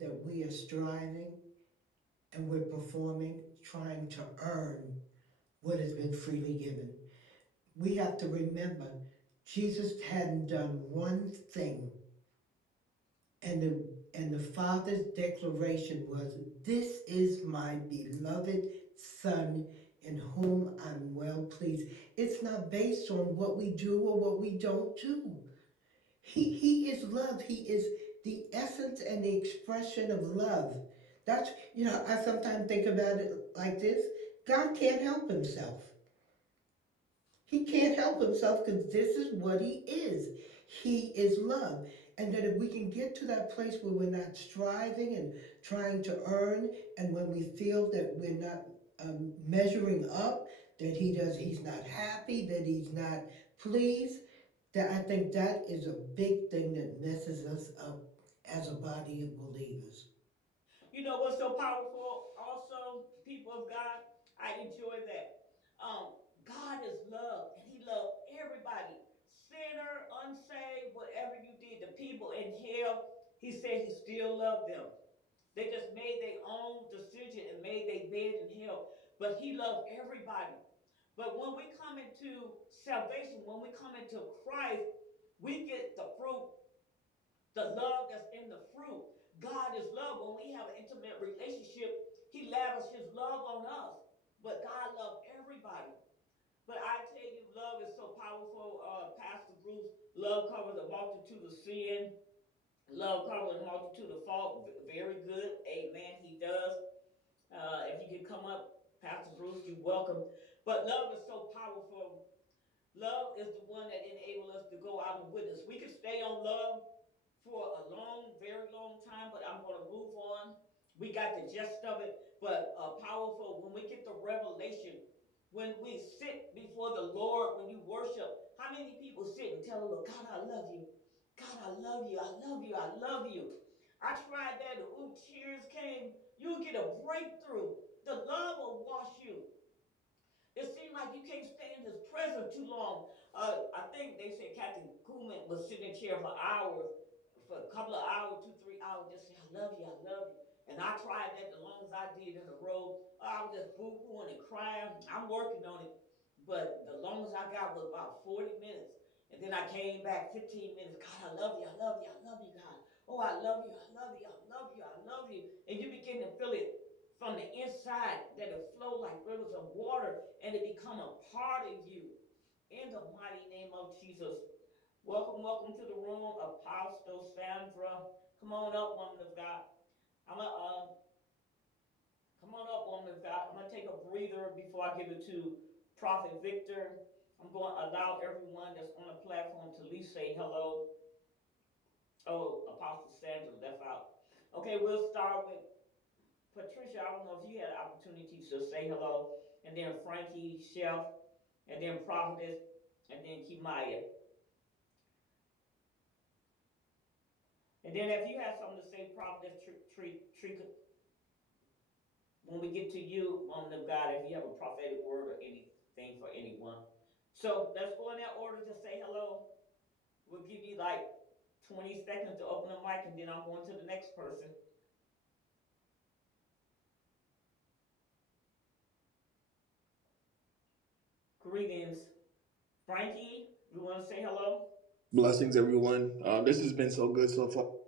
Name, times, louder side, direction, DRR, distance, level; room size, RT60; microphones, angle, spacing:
voice 1, 0.0-1.4 2.3-4.9 5.6-6.9 7.2-7.4 7.8-8.9 9.5-11.9 13.4-13.9 14.1-25.4 26.2-30.8 31.3-35.9 37.5-48.6 49.0-54.4 54.7-57.9 58.4-60.0, right 3 dB, 90° right, 1 dB, 1.0 m, -35 dB
voice 2, 60.7-64.0 64.4-65.2 65.8-66.1 66.5-68.9 69.3-73.0 73.4-74.9 75.5-78.8 79.2-80.5 81.2-84.8 85.4-86.4 87.5-89.0 89.3-91.9 92.3-93.9 94.4-95.9 96.7-99.9 100.1-102.1 102.9-106.8 107.5-108.6 109.0-112.1 112.9-116.8 117.4-120.5 120.9-122.1 122.4-125.0 125.5-128.3 128.6-130.8 131.4-133.5 134.0-136.1 136.4-137.7 138.0-139.4 140.6-146.9 147.5-150.3 150.7-152.9 153.2-155.9 156.5-158.8 159.3-162.8 163.1-166.6 167.2-170.1 170.4-172.1 172.7-174.4 175.0-178.0 178.4-179.6 180.3-180.9 182.4-185.5 186.0-187.0 187.4-190.8 192.2-194.0 194.3-195.6 196.5-199.2 199.6-201.0 201.7-202.5 203.1-204.0 207.8-210.7 212.4-215.6 216.0-216.8 217.3-219.4 220.3-221.0 221.6-224.5 231.4-232.1 232.9-234.6, left 2 dB, 55° left, -4 dB, 1.0 m, -42 dB
voice 3, 235.1-237.6, right 6 dB, 45° right, 8 dB, 0.4 m, -29 dB
3.1 x 2.0 x 3.2 m, 0.65 s
cardioid pair, 120°, 20 cm